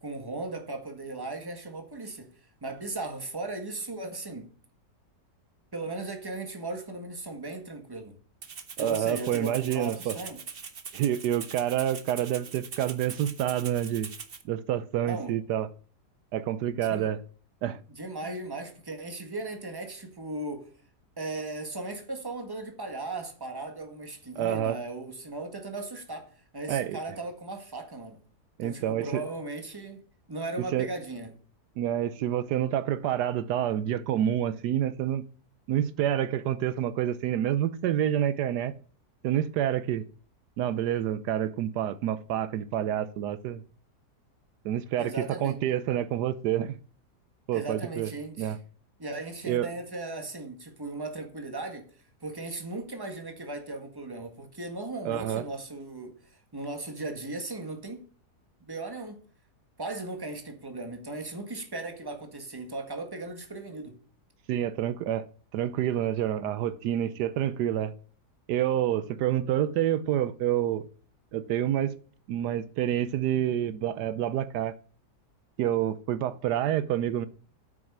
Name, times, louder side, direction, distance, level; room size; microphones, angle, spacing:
voice 1, 0.0-2.3 2.6-4.5 5.7-8.2 8.8-10.4 15.0-15.4 16.7-17.1 17.9-20.7 21.2-28.2 28.6-30.0 30.3-31.3 45.0-45.6 47.5-48.6 49.0-51.9 52.2-58.1 58.6-59.2 59.8-63.9, right 2 dB, 15° right, 1.6 m, -37 dB
Rattle (instrument), 8.4-14.4, right 6 dB, 40° right, 1.0 m, -42 dB
voice 2, 8.8-10.2 10.9-14.1 14.4-15.7 16.3-17.2 17.6-17.8 24.4-24.8 26.7-27.0 28.6-29.2 30.7-30.9 31.8-35.2 35.7-38.7 39.2-40.0 40.6-43.6 44.6-46.8 47.5-48.1 48.4-48.6 49.4-49.7 55.0-55.4 64.5-65.3 65.5-67.9 68.5-70.9 71.3-72.0 72.3-74.7 75.6-77.3, right 11 dB, 80° right, 1.2 m, -28 dB
9.1 x 6.2 x 6.1 m
omnidirectional pair, 1.8 m